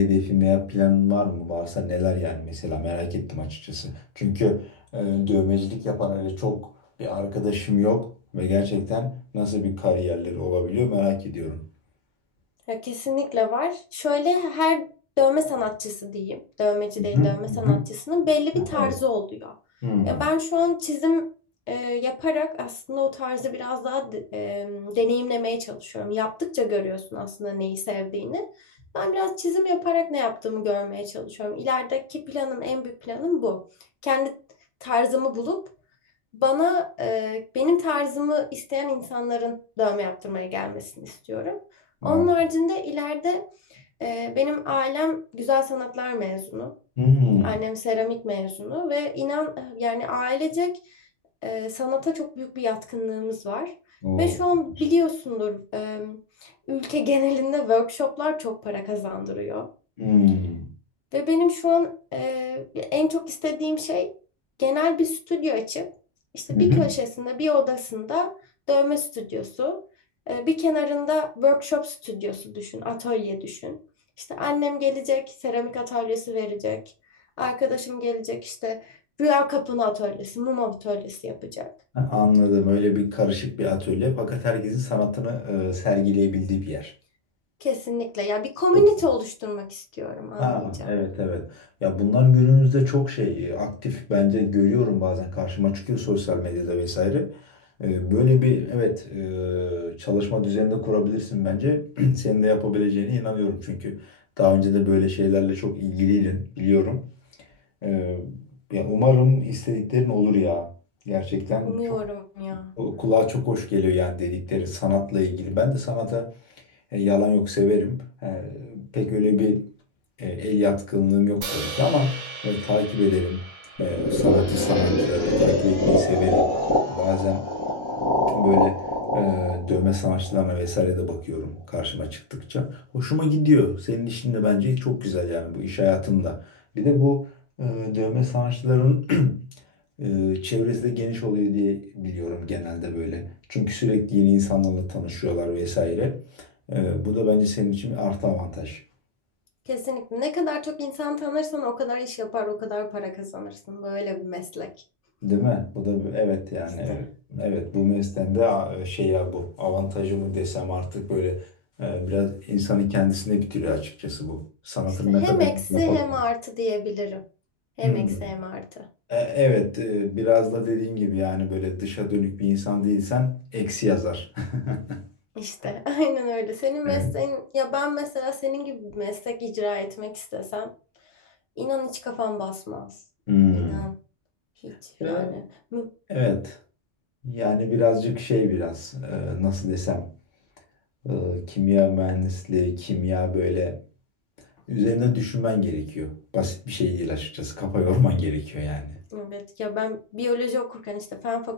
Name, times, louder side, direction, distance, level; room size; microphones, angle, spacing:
voice 1, 0.0-4.7 4.9-6.7 7.0-8.1 8.3-11.6 17.1-17.8 18.7-18.9 19.8-20.2 42.0-42.2 47.0-47.6 54.0-54.4 60.0-60.7 66.5-66.9 81.9-86.9 90.4-97.3 97.8-104.0 104.4-107.0 107.8-110.7 111.1-111.8 112.8-116.3 116.9-119.7 120.2-123.5 123.8-126.5 126.9-127.5 128.3-128.8 129.1-137.3 137.6-139.4 140.0-146.2 146.7-148.8 155.2-161.4 161.8-166.0 167.8-168.3 169.1-175.0 176.9-177.1 183.3-183.9 185.0-185.4 186.1-186.6 187.2-190.1 191.0-193.8 194.7-199.0, left 5 dB, 45° left, 0.9 m, -23 dB
voice 2, 12.7-14.9 15.2-17.8 18.1-19.5 20.0-21.3 21.7-28.4 28.9-33.6 34.0-34.3 34.8-35.6 36.3-41.6 42.0-43.4 43.7-46.7 47.4-50.7 51.4-53.7 54.2-59.7 61.1-64.1 64.6-65.9 66.3-68.3 68.7-69.8 70.3-73.8 74.3-76.8 77.4-81.7 87.6-90.9 111.6-112.7 149.7-154.7 156.9-157.0 165.1-167.2 167.8-168.9 175.4-180.7 181.6-182.9 183.5-183.9 184.6-184.8 185.1-185.5 185.7-185.9 199.1-201.5, left 4 dB, 80° left, 0.9 m, -26 dB
Crash cymbal, 121.4-125.6, right 4 dB, 55° right, 0.8 m, -37 dB
sound 1, 123.8-130.7, left 1 dB, 30° left, 0.5 m, -23 dB
2.6 x 2.1 x 3.7 m
omnidirectional pair, 1.2 m